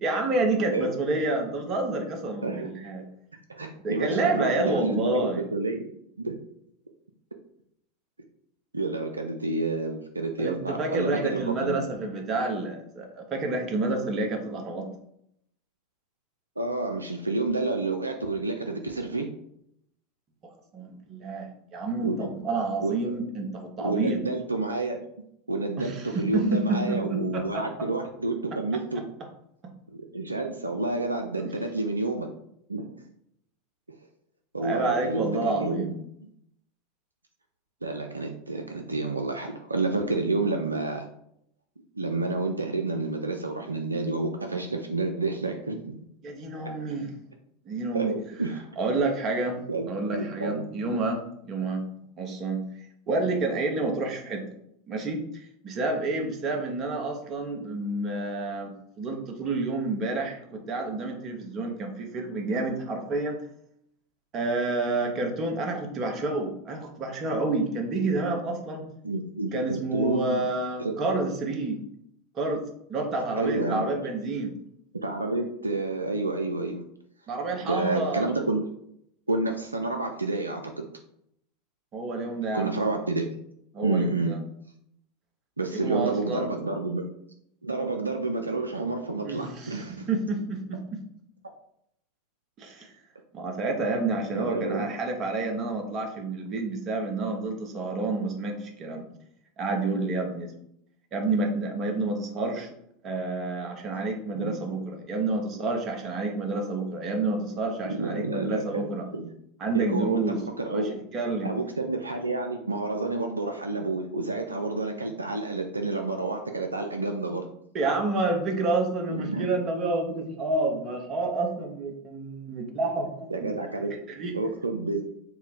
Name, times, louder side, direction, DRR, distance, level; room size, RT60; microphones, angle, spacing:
voice 1, 0.0-3.1 3.8-5.4 10.4-14.9 20.7-24.2 25.8-27.7 34.6-35.9 46.2-47.2 47.6-48.2 48.8-49.6 49.9-51.9 52.2-52.7 53.1-54.4 54.9-63.4 64.3-68.9 69.5-71.8 72.3-72.6 72.9-74.5 77.3-78.3 81.9-82.7 83.7-84.4 85.7-86.6 89.2-91.0 92.6-92.9 93.3-99.1 99.6-100.5 101.1-102.7 103.0-109.1 109.6-110.4 110.7-111.5 117.7-124.3, right 2 dB, 40° right, 3 dB, 0.9 m, -29 dB
voice 2, 3.5-5.9 6.2-6.4 8.7-11.8 16.6-19.3 22.0-22.2 22.8-23.1 23.8-25.0 25.5-29.0 29.9-32.3 32.7-32.9 34.5-36.0 37.8-41.1 42.0-46.0 47.9-48.6 49.7-49.9 50.1-50.7 69.0-70.5 70.8-70.9 73.4-73.9 75.0-76.8 77.6-78.6 79.3-80.9 82.5-83.3 83.8-84.4 85.6-87.0 87.6-90.1 94.3-94.9 101.8-102.0 104.3-104.6 107.9-109.3 109.7-110.9 111.4-117.5 119.1-119.5 123.3-123.9 124.3-125.0, right 2 dB, 90° right, 5 dB, 0.3 m, -29 dB
3.7 x 2.1 x 4.3 m, 0.74 s
figure-of-eight pair, 85°, 0 cm